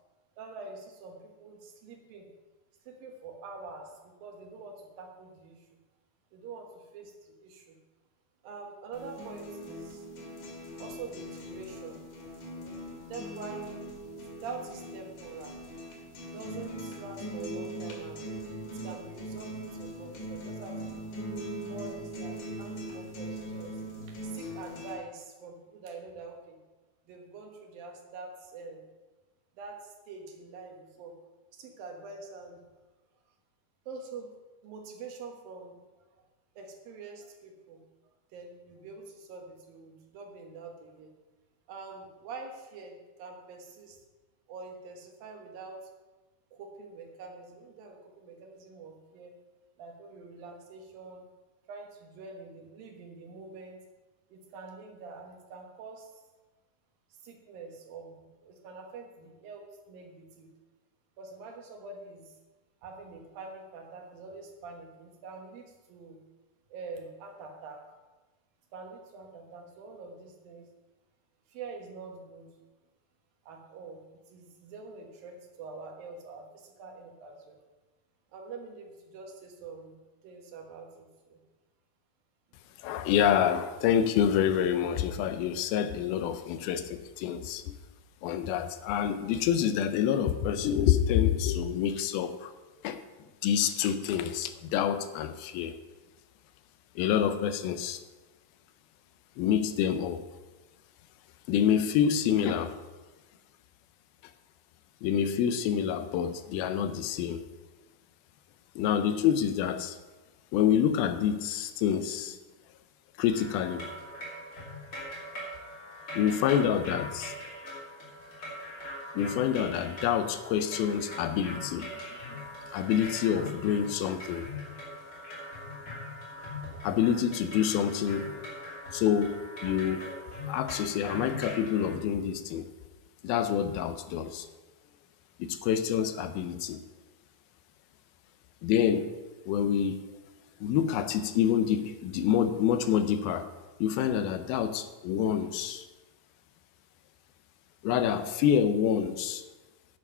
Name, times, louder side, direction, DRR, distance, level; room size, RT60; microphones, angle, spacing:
voice 1, 0.4-2.3 2.8-5.7 6.3-7.8 8.4-10.1 10.8-12.0 12.6-12.8 13.1-13.9 14.4-15.6 16.2-18.2 18.6-21.1 21.6-23.8 24.1-26.6 27.1-28.9 29.6-31.1 31.5-32.6 33.9-34.3 34.6-35.8 36.6-37.8 38.3-41.1 41.7-44.0 44.5-45.8 46.5-49.4 49.8-51.2 51.7-53.8 54.3-56.1 57.2-58.1 58.4-60.5 61.2-62.3 62.8-66.2 66.7-68.0 68.7-70.7 71.5-72.5 73.5-77.6 78.3-79.9 80.2-81.4, right 4 dB, 70° right, 2 dB, 3.0 m, -45 dB
sound 1, 8.9-24.9, right 1 dB, 60° left, 3.6 m, -40 dB
voice 2, 82.8-87.7 88.2-92.5 92.8-93.0 93.4-95.7 97.0-98.0 99.4-100.2 101.5-102.8 105.0-107.4 108.8-110.0 110.5-112.4 113.2-113.9 116.2-117.3 119.1-121.9 122.7-124.5 126.8-128.3 128.9-130.1 130.5-132.7 133.2-134.5 135.4-136.8 138.6-139.1 139.5-140.0 140.6-143.5 143.8-145.8 147.8-149.4, left 9 dB, 80° left, 10 dB, 2.5 m, -27 dB
sound 2, 113.3-131.9, left 1 dB, 35° left, 3.3 m, -41 dB
11.0 x 7.4 x 5.5 m, 1.2 s
omnidirectional pair, 4.4 m